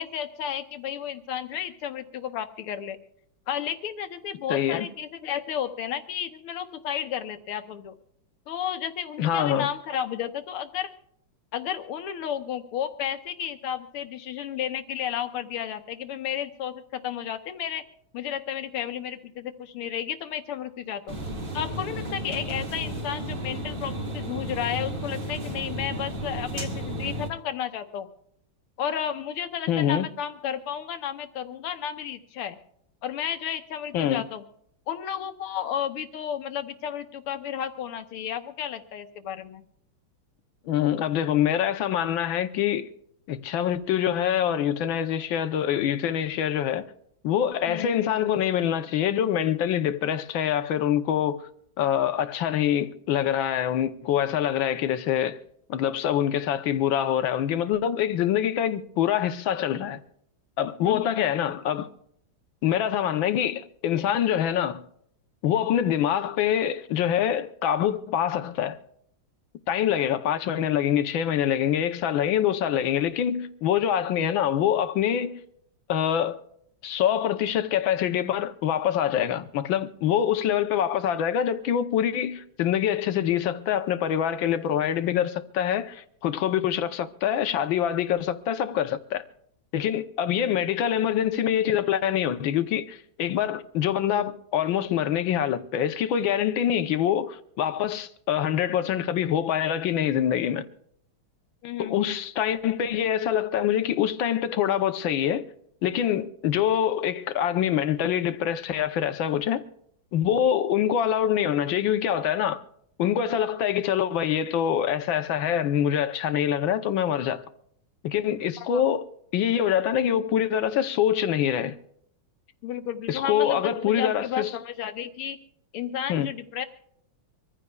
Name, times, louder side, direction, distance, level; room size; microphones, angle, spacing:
voice 1, 0.0-3.0 3.5-8.0 8.5-10.9 11.5-17.8 18.1-21.2 21.5-28.1 28.8-32.6 33.0-34.4 34.9-39.7 47.7-48.0 60.8-61.3 101.6-102.2 118.6-118.8 122.6-125.4 125.7-126.7, left 9 dB, 90° left, 2.0 m, -32 dB
voice 2, 4.5-4.9 9.2-9.7 29.7-30.1 33.9-34.2 40.6-42.9 43.3-46.9 47.2-51.4 51.8-55.4 55.7-60.0 60.6-61.9 62.6-64.8 65.4-68.8 69.7-75.4 75.9-76.4 76.8-89.2 89.7-100.7 101.8-105.5 105.8-109.6 110.1-112.6 113.0-117.4 118.0-119.0 119.3-121.7 123.1-124.5 126.1-126.3, left 10 dB, 70° left, 1.5 m, -25 dB
sound 1, 21.1-27.3, right 1 dB, 25° right, 1.9 m, -33 dB
25.5 x 15.0 x 2.3 m
omnidirectional pair, 2.4 m